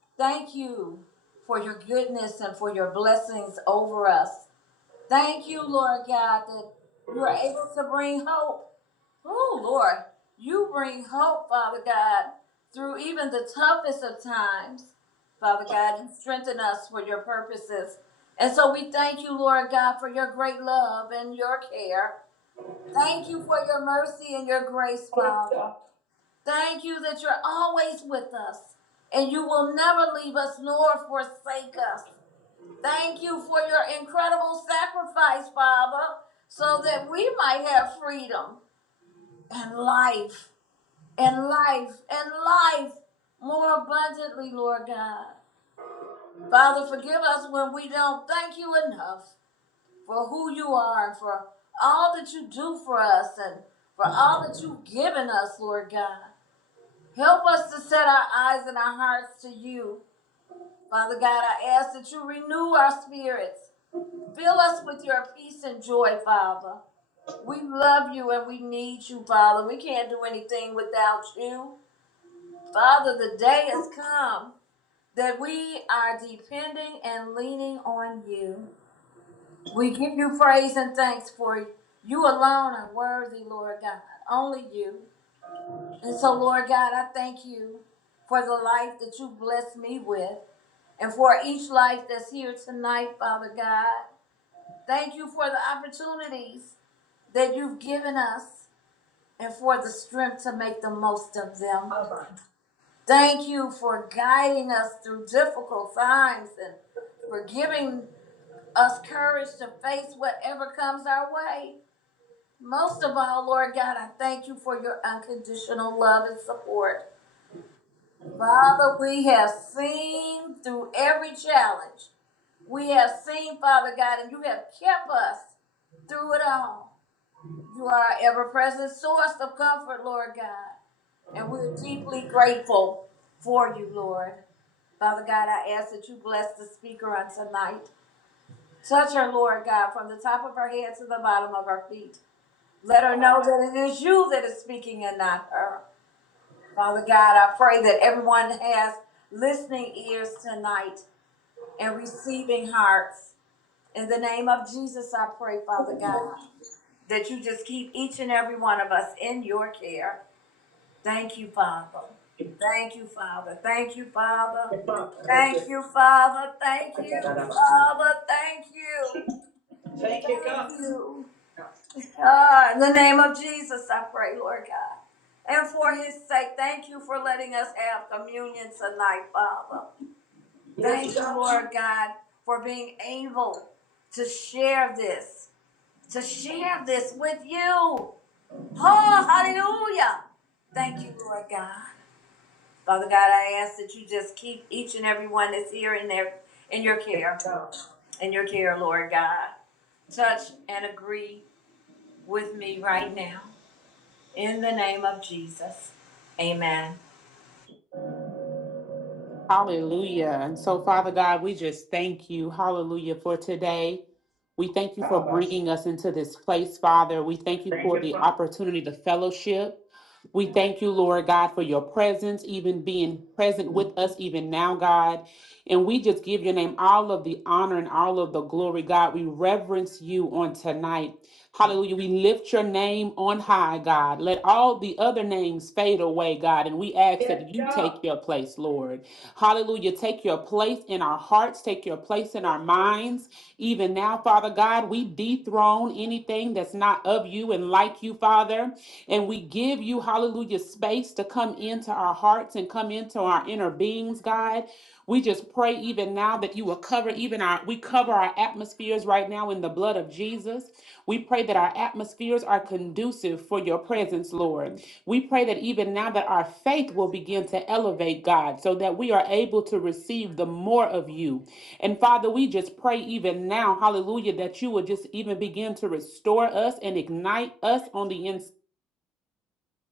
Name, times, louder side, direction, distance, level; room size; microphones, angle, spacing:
voice 1, 0.2-1.0 1.5-4.3 5.1-6.7 7.1-8.5 9.2-10.0 10.4-12.2 12.7-14.8 15.4-15.9 16.3-17.9 18.4-22.1 22.9-25.7 26.5-28.5 29.1-32.0 32.8-36.1 36.6-38.6 39.5-40.4 41.2-42.9 43.4-45.3 46.5-49.2 50.1-51.4 51.7-53.6 54.0-56.3 57.2-60.0 60.9-63.5 64.4-66.8 67.4-71.7 72.7-74.5 75.2-78.7 79.7-81.7 82.0-85.0 86.0-87.8 88.3-90.3 91.0-94.0 94.9-96.6 97.3-98.4 99.4-101.9 103.1-106.7 107.3-108.0 108.7-111.7 112.6-117.0 118.4-121.9 122.7-125.3 126.1-126.9 127.7-130.7 131.3-132.9 133.4-134.3 135.0-136.5 136.8-137.8 138.8-142.1 142.8-145.8 146.8-148.9 149.3-150.9 151.8-153.0 153.9-156.3 157.1-160.1 161.0-162.0 162.6-164.7 165.3-167.2 167.5-169.2 170.3-171.2 171.9-175.0 175.4-179.8 180.8-182.1 182.5-183.6 184.1-185.2 186.1-188.0 188.8-190.2 190.8-191.9 192.9-196.3 196.7-197.3 198.2-199.5 200.1-201.4 202.3-203.5 204.3-205.7 206.4-207.0, left 4 dB, 85° left, 0.6 m, -24 dB
voice 2, 7.1-7.5 9.3-9.6 12.8-12.9 15.7-15.8 22.6-23.5 25.2-25.7 31.7-31.8 32.6-33.2 36.6-37.0 39.2-39.9 45.8-46.5 49.9-50.1 54.0-54.5 56.8-57.1 60.5-60.9 63.9-64.6 67.2-67.7 72.3-72.8 73.7-73.8 79.3-79.9 85.4-86.5 94.5-94.8 101.9-102.2 107.2-107.6 108.3-108.8 110.2-110.3 112.9-113.1 117.5-117.6 118.2-118.8 122.6-122.7 125.9-126.1 127.3-127.9 131.3-132.4 133.4-133.5 143.2-143.5 146.5-147.0 151.6-152.5 155.9-156.3 162.4-162.5 164.8-165.6 166.9-167.8 169.0-169.1 169.8-170.7 171.6-171.7 171.9-172.1 180.6-181.4 188.5-189.2 190.7-191.2 197.4-197.7 200.1-200.2 201.9-202.8 207.7-211.1 215.0-215.6 217.7-218.2 220.4-220.6 223.7-223.8 231.6-231.7 237.2-237.9, right 5 dB, 85° right, 0.5 m, -34 dB
voice 3, 209.5-214.0 214.6-217.6 217.8-219.7 220.3-231.1 231.5-237.2 237.5-254.8 255.1-278.5, right 1 dB, 10° right, 0.4 m, -25 dB
3.0 x 2.5 x 4.1 m
hypercardioid pair, 70°, 3 cm